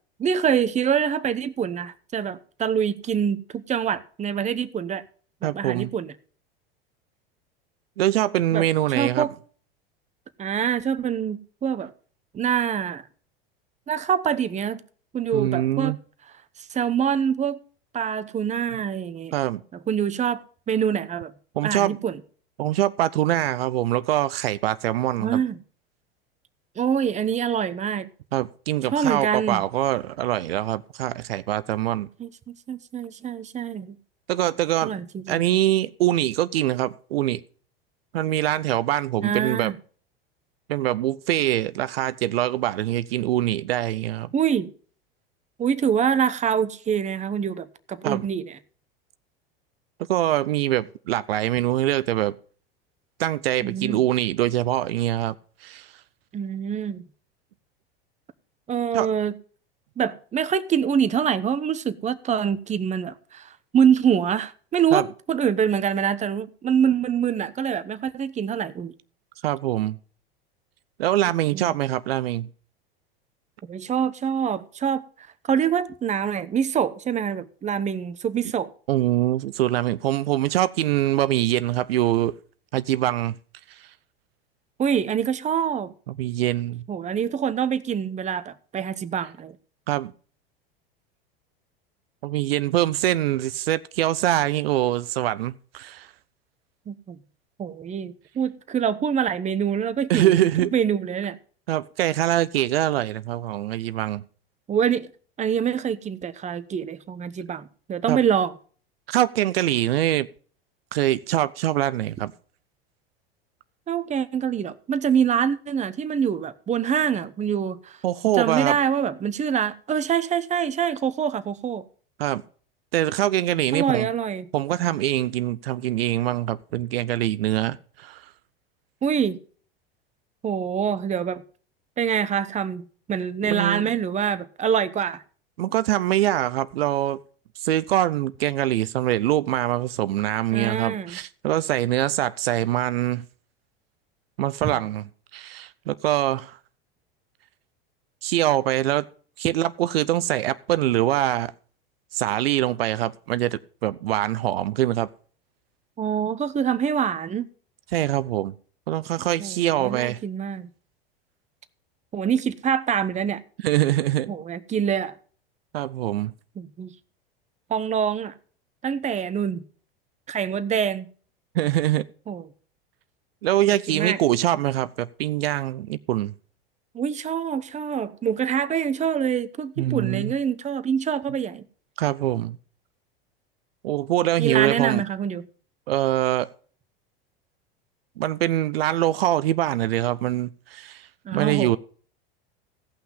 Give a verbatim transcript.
นี่เคยคิดว่าถ้าไปญี่ปุ่นนะจะแบบตะลุยกินทุกจังหวัดในประเทศญี่ปุ่นด้วยแบบอาหารครับผมญี่ปุ่นเนี่ยแล้วชอบเป็นแบบเมนูไหนครับชอบพวกอ่าชอบเป็นพวกแบบหน้าหน้าข้าวปลาดิบเนี้ยคุณอยูอืแบบพวกมแซลมอนพวกปลาทูน่าอะไรอย่างเงี้ยแบบครับคุณอยูชอบเมนูไหนครับแบบผมชอบอาหารญี่ปุ่นผมชอบปลาทูน่าครับผมแล้วก็ไข่ปลาแซลมอนครับอ่าโอ้ยอันนี้อร่อยมากครับกินกัชบข้าวเปอบเหมือนกันล่าๆก็อร่อยแล้วครับข้าวไข่ปลาแซลมอนใช่ใช่ใช่ใช่ใช่ใช่แต่ก็แต่ก็อร่อยจริงอันนี้อูนิก็กินนะครับอูนิมันมีร้านแถวบ้านผมๆอ่เป็นแบบาเป็นแบบบุฟเฟ่ต์ราคาเจ็ดร้อยกว่าบาทถึงจะกินอูนิได้อย่างเงี้ยครับอุ้ย อุ้ยถือว่าราคาโอเคเลยนะคะคุณอยู่แบบกับอูนิครับเนี่ยแล้วก็มีแบบหลากหลายเมนูให้เลือกแต่แบบตั้งใจอืไปกินอูนิมโดยเฉพาะอย่างเงี้ยครับอืมเชอบออแบบไม่ค่อยกินอูนิเท่าไหร่เพราะรู้สึกว่าตอนกินมันแบบมึนหัวไม่รู้ว่าคนครับอื่นเป็นเหมือนกันไหมนะแต่รู้มันมึนมึนมึนอ่ะก็เลยแบบไม่ค่อยได้กินเท่าไหร่อูนิครับผมแล้วราเมงอืชอบไหมครัมบราเมงผมชอบชอบชอบเขาเรียกว่าน้ำอะไรมิโซะใช่ไหมคะแบบราเมงซุปมิโซะโอ้สูตรราเมงผมผมชอบกินบะหมี่เย็นครับอยู่ฮาจิบังอุ้ยอันนี้ก็ชอบบะหมี่เย็นโหอันนี้ทุกคนต้องไปกินเวลาแบบไปฮาจิบังอะไรครับบะหมี่เย็นเพิ่มเส้นเซตเกี๊ยวซ่าอย่างนี้โอ้สวรรค์ โอ้โหโหยพูดคือเราพูดมาหลายเมนูแล้วเราก็หิวทุกเมนูเลยเนี่ย ครับไก่คาราโอเกะก็อร่อยนะครับของฮาจิบังโอ้ยอันนี้อันนี้ยังไม่เคยกินแต่คาราเกะเลยของงานจิบังเดี๋ยวครับต้องไปลองข้าวแกงกะหรี่นี่เคยชอบชอบร้านไหนครับข้าวแกงกะหรี่หรอกมันจะมีร้านหนึงอ่ะที่มันอยู่แบบบนห้างอ่ะคุณยูโคโค่ป่ะจำไม่ได้ครับ ว่าแบบมันชื่อร้านเออใช่ใช่ใช่ใช่โคโค่ค่ะโคโค่ครับแต่ข้าวแกงกะหรี่อร่อนี่ผมยอร่อยผมก็ทำเองกินทำกินเองบ้างครับเป็นแกงกะหรี่เนื้ออุ้ยโหเดี๋ยวแบบเป็นไงคะทำเหมือนในมันร้านไหมหรือว่าแบบอร่อยกว่ามันก็ทำไม่ยากครับเราซื้อก้อนแกงกะหรี่สำเร็จรูปมามาผสมน้ำอ่เงี้ยครับาแล้วก็ใส่เนื้อสัตว์ใส่มันมันฝรั่งแล้วก็เคี่ยวไปแล้วเคล็ดลับก็คือต้องใส่แอปเปิลหรือว่าสาลี่ลงไปครับมันจะแบบหวานหอมขึ้นครับอ๋อก็คือทำให้หวานใช่ครับผมก็ต้องค่อยๆโหเคี่ยวไป น่ากินมาก โหนี่คิดภาพตามเลยแล้วเนี่ยโห อยากกินเลยอ่ะครับผมโหของน้องอ่ะตั้งแต่นุ่นไข่มดแดงโหแล้วยากินิกินมากกุชอบไหมครับแบบปิ้งย่างญี่ปุ่นอุ้ยชอบชอบหมูกระทะก็ยังชอบเลยพวกอืญี่ปุ่นอะไรก็ยังมชอบยิ่งชอบเข้าไปใหญ่ครับผมโอ้พูดแล้วมีหิวเลยผมร้านแนะนำไหมคะคุณอยู่เออมันเป็นร้านโลคอลที่บ้านนะเลยครับมันอ๋อโหไม่ได้อยู่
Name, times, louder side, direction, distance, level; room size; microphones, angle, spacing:
voice 1, 0.2-5.0 5.4-6.1 8.5-8.6 8.9-9.3 10.4-11.9 12.3-13.0 13.9-14.8 15.1-16.0 16.7-17.6 17.9-19.3 19.9-21.3 21.6-22.2 25.2-25.5 26.8-28.1 28.9-29.6 32.2-34.0 34.8-35.4 39.2-39.8 44.3-44.7 45.6-48.5 53.6-54.0 56.3-57.1 58.7-59.3 60.0-68.9 71.5-71.7 73.7-78.7 84.8-85.9 86.9-89.5 96.9-97.2 97.6-101.4 104.7-105.1 105.4-108.5 113.9-118.0 118.4-121.8 123.7-124.5 129.0-129.4 130.4-131.4 132.0-135.2 140.5-141.2 144.6-144.7 156.0-157.4 159.4-160.7 162.1-163.4 164.3-165.1 166.6-166.9 167.7-168.3 168.8-169.6 170.3-171.1 172.3-172.4 173.6-174.2 176.9-181.6 184.4-185.4 191.2-191.8, right 8 dB, 25° right, 0.9 m, -25 dB
voice 2, 5.4-5.9 8.0-9.3 15.3-16.0 19.3-19.6 21.6-22.0 22.6-25.4 28.3-32.1 34.3-35.0 35.3-37.4 38.1-39.7 40.7-44.3 48.0-48.2 50.1-52.4 53.2-55.3 55.6-55.9 58.9-59.1 64.9-65.1 69.4-70.0 71.0-72.5 78.9-82.3 82.7-83.3 83.7-83.9 86.1-86.8 89.9-90.1 92.2-96.1 100.1-100.7 101.7-104.2 108.1-108.2 109.1-110.3 110.9-112.3 118.0-118.8 122.2-122.4 122.9-124.1 124.5-128.2 133.4-133.9 135.6-137.2 137.6-143.2 144.4-145.0 145.3-146.6 148.2-149.1 149.4-151.5 152.1-155.1 157.9-158.5 158.9-160.2 163.6-164.3 165.7-166.3 171.5-172.0 173.4-176.3 179.8-180.3 182.0-182.6 183.8-185.0 185.9-186.5 188.2-191.8, right 14 dB, 75° right, 0.6 m, -24 dB
16.5 x 5.8 x 5.5 m
hypercardioid pair, 90°, 30 cm